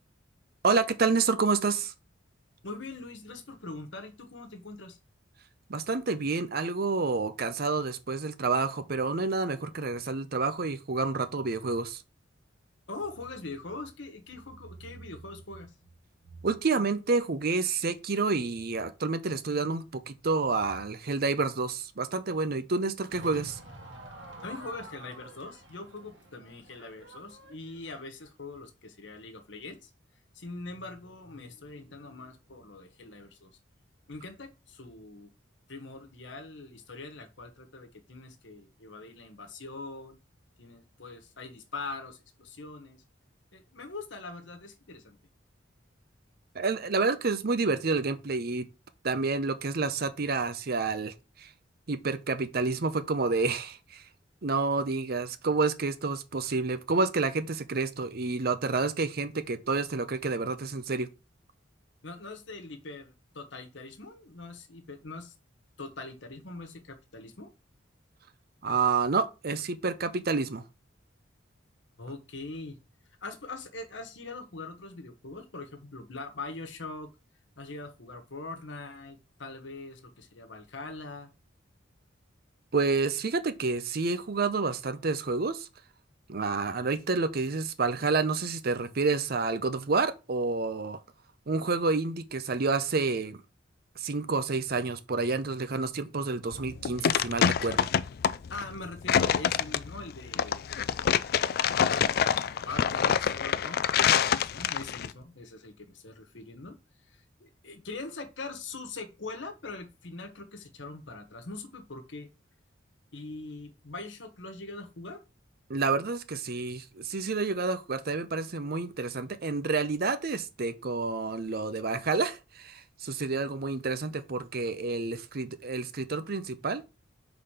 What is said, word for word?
Hola, ¿qué tal, Néstor? ¿Cómo estás? Muy bien, Luis, gracias por preguntar. ¿Y tú cómo te encuentras? Bastante bien, algo cansado después del trabajo, pero no hay nada mejor que regresar del trabajo y jugar un rato videojuegos. Oh, ¿juegas videojuegos? ¿Qué, qué juego, qué videojuegos juegas? Últimamente jugué Sekiro y actualmente le estoy dando un poquito al Helldivers dos. Bastante bueno. ¿Y tú, Néstor, qué juegas? ¿También juegas Helldivers dos? Yo juego también Helldivers dos y a veces juego los que sería League of Legends. Sin embargo, me estoy orientando más por lo de Helldivers dos. Me encanta su primordial historia en la cual trata de que tienes que evadir la invasión, tienes, pues hay disparos, explosiones. Eh, me gusta, la verdad, es interesante. El- La verdad es que es muy divertido el gameplay y también lo que es la sátira hacia el hipercapitalismo fue como de, no digas, ¿cómo es que esto es posible? ¿Cómo es que la gente se cree esto? Y lo aterrador es que hay gente que todavía se lo cree que de verdad es en serio. No, no es del hiper totalitarismo, no es, hiper, no es totalitarismo en vez de capitalismo. Ah, no, es hipercapitalismo. Ok. ¿Has, has, eh, has llegado a jugar otros videojuegos? Por ejemplo, Bla- Bioshock. ¿Has llegado a jugar Fortnite? Tal vez lo que sería Valhalla. Pues fíjate que sí he jugado bastantes juegos. Ah, ahorita lo que dices Valhalla, no sé si te refieres al God of War o un juego indie que salió hace cinco o seis años, por allá en los lejanos tiempos del dos mil quince, si mal recuerdo. Ah, me refiero a ese mismo, el de Ark Survival. Ese mismo, ese es el que me estoy refiriendo. Eh, Querían sacar su secuela, pero al final creo que se echaron para atrás. No supe por qué. ¿Y Bioshock lo has llegado a jugar? La verdad es que sí, sí, sí lo he llegado a jugar, también me parece muy interesante. En realidad, este, con lo de Valhalla, sucedió algo muy interesante porque el, escrit- el escritor principal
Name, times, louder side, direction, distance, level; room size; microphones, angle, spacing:
voice 1, 0.6-1.9 5.7-12.0 16.4-23.6 46.5-48.7 49.0-51.5 51.9-54.0 54.4-61.1 68.6-70.6 82.7-85.7 86.3-91.0 91.5-93.4 94.0-97.9 115.7-126.8, right 4 dB, 55° right, 0.7 m, -29 dB
voice 2, 2.6-5.0 12.9-15.7 16.2-16.5 24.4-29.9 30.3-33.5 34.1-35.3 35.7-40.2 40.6-43.0 43.5-45.2 62.0-65.3 65.8-67.5 72.0-72.8 73.2-77.1 77.6-81.3 98.5-101.2 101.9-103.8 104.1-106.8 107.1-112.3 113.1-115.2, left 3 dB, 70° left, 1.3 m, -42 dB
Crowd / Fireworks, 23.1-28.4, right 1 dB, 70° right, 1.8 m, -48 dB
sound 1, 96.5-105.1, left 8 dB, 55° left, 0.4 m, -26 dB
5.1 x 4.0 x 5.6 m
head